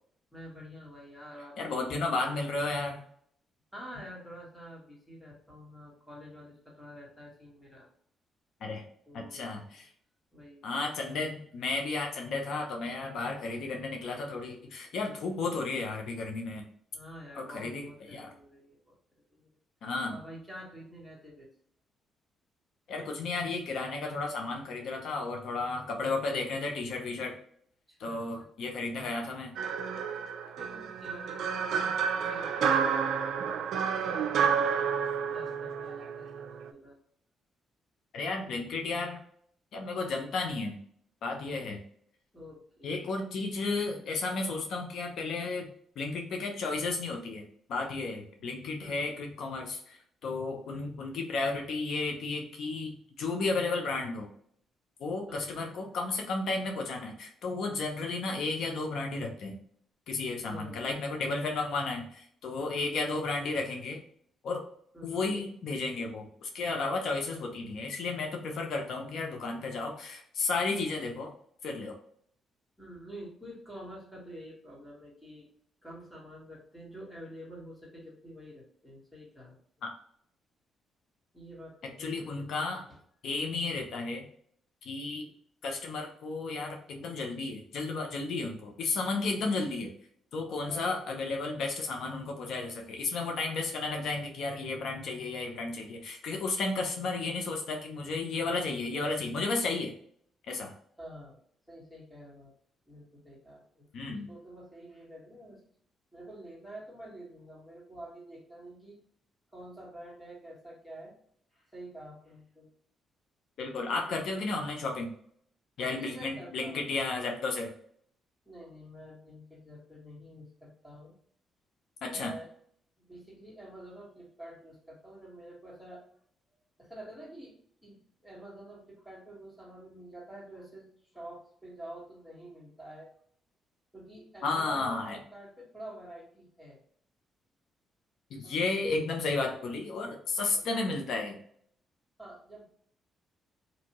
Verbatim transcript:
मैं बढ़िया हूँ भाई यार। आप यार बहुत बताओ। दिनों बाद मिल रहे हो यार। हाँ यार, थोड़ा सा बिजी रहता हूँ ना, कॉलेज वॉलेज का थोड़ा रहता है सीन मेरा। अरे तो अच्छा। वही। हाँ संडे। मैं भी आज संडे था तो मैं यार बाहर खरीदी करने निकला था थोड़ी। यार धूप बहुत हो रही है यार अभी गर्मी में। हाँ यार, और बहुत खरीदी। बहुत गर्मी यार। हो रही है, बहुत गर्मी हो रही है। और हाँ। भाई क्या खरीदने गए थे फिर? यार कुछ नहीं यार ये किराने का थोड़ा सामान खरीद रहा था और थोड़ा कपड़े वपड़े देख रहे थे टी शर्ट वी शर्ट। तो अच्छा अच्छा। ये खरीदने गया था मैं। ओके ओके, तो मतलब कोई मतलब सस्ता मिला या फिर महंगा मिला? अरे यार ब्लिंकिट यार। यार मेरे को जमता नहीं है। बात ये है। ओके एक और ओके। चीज। ऐसा मैं सोचता हूँ कि यार पहले ब्लिंकिट पे क्या चॉइसेस नहीं होती है। बात ये है ब्लिंकिट है हम्म। Quick commerce. तो उन उनकी प्रायोरिटी ये रहती है कि जो भी अवेलेबल ब्रांड हो वो हाँ। कस्टमर को कम से कम टाइम में पहुंचाना है। तो वो जनरली ना एक या दो ब्रांड ही रखते हैं किसी एक सामान का। लाइक मेरे को ओके। टेबल फैन मंगवाना है तो वो एक या दो ब्रांड ही रखेंगे। और हम्म। वही भेजेंगे वो उसके अलावा चॉइसेस होती नहीं है इसलिए मैं तो प्रेफर करता हूँ कि यार दुकान पे जाओ सारी चीजें देखो फिर ले। हम्म, नहीं, क्विक कॉमर्स का तो यही प्रॉब्लम है कि कम सामान रखते हैं, जो अवेलेबल हो सके जल्दी वही रखते हैं। सही कहा आपने। ये बात तो सही एक्चुअली बोली उनका आपने। एम ही ये रहता है कि कस्टमर को यार एकदम जल्दी है जल्द जल्दी है उनको इस सामान की एकदम जल्दी है। तो कौन सा हाँ। अवेलेबल बेस्ट सामान उनको पहुंचाया जा सके इसमें वो टाइम वेस्ट करने लग जाएंगे कि यार ये ब्रांड चाहिए या ये ब्रांड चाहिए क्योंकि उस टाइम कस्टमर ये नहीं सोचता कि मुझे ये वाला चाहिए ये वाला चाहिए मुझे बस चाहिए ऐसा। हाँ, सही सही कह रहे हो आप। बिल्कुल सही कहा आपने। हम्म। उसको तो बस यही ये करना है, बस मेरे को लेना है तो मैं ले लूंगा, मेरे को आगे देखना नहीं कि कौन सा ब्रांड है, कैसा क्या है। सही कहा आपने बिल्कुल। बिल्कुल आप करते हो कि नहीं ऑनलाइन शॉपिंग या नहीं, मैं ब्लिंकिट करता हूँ। ब्लिंकिट या जेप्टो से। नहीं नहीं, मैं ब्लिंकिट ज़ेप्टो नहीं यूज़ करता हूँ। अच्छा। मैं बेसिकली अमेजोन और फ्लिपकार्ट यूज़ करता हूँ, जब मेरे को ऐसा ऐसा रहता है ना कि अमेजोन और फ्लिपकार्ट पे वो सामान भी मिल जाता है जो ऐसे शॉप्स पे जाओ तो नहीं मिलता है, क्योंकि अमेजोन और हाँ फ्लिपकार्ट पे थोड़ा वैरायटी है। ये हाँ। एकदम सही बात बोली और सस्ते में मिलता है। हाँ, जब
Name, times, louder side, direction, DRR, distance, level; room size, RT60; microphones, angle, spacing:
voice 1, 0.3-2.0 3.7-7.9 9.1-9.6 10.3-10.7 16.9-19.5 20.1-21.5 27.9-28.5 28.7-28.9 30.6-34.9 35.2-37.0 42.3-43.1 48.8-49.2 55.3-55.6 60.5-61.1 64.9-65.5 72.8-75.5 75.8-79.6 81.3-83.0 90.7-91.0 101.0-101.4 101.7-102.5 102.9-105.6 106.1-109.0 109.5-111.1 111.5-112.7 113.9-114.4 116.0-116.9 118.4-121.1 122.0-122.5 123.0-126.0 126.8-127.6 127.8-130.9 131.1-133.1 133.9-136.8 138.4-138.7 140.5-140.7 142.2-142.6, equal, 5° left, -3 dB, 1.4 m, -48 dB
voice 2, 1.6-3.0 8.6-8.8 9.1-9.9 10.6-16.6 17.4-18.3 19.8-20.2 22.9-27.4 28.0-29.5 38.1-39.2 39.7-40.8 41.2-41.8 42.8-45.7 46.0-47.4 47.7-54.3 55.0-59.6 60.1-64.0 64.4-64.6 65.0-71.3 71.6-72.0 79.8-79.9 82.0-82.8 83.2-84.3 84.9-85.3 85.6-89.9 90.3-99.9 100.5-100.7 103.9-104.3 113.6-115.1 115.8-117.7 122.0-122.3 134.4-135.2 138.3-141.4, left 3 dB, 70° left, 2 dB, 0.5 m, -33 dB
sound 1, 29.6-36.7, right 7 dB, 75° right, 0.3 m, -30 dB
2.7 x 2.6 x 2.9 m, 0.64 s
cardioid pair, 90°, 0 cm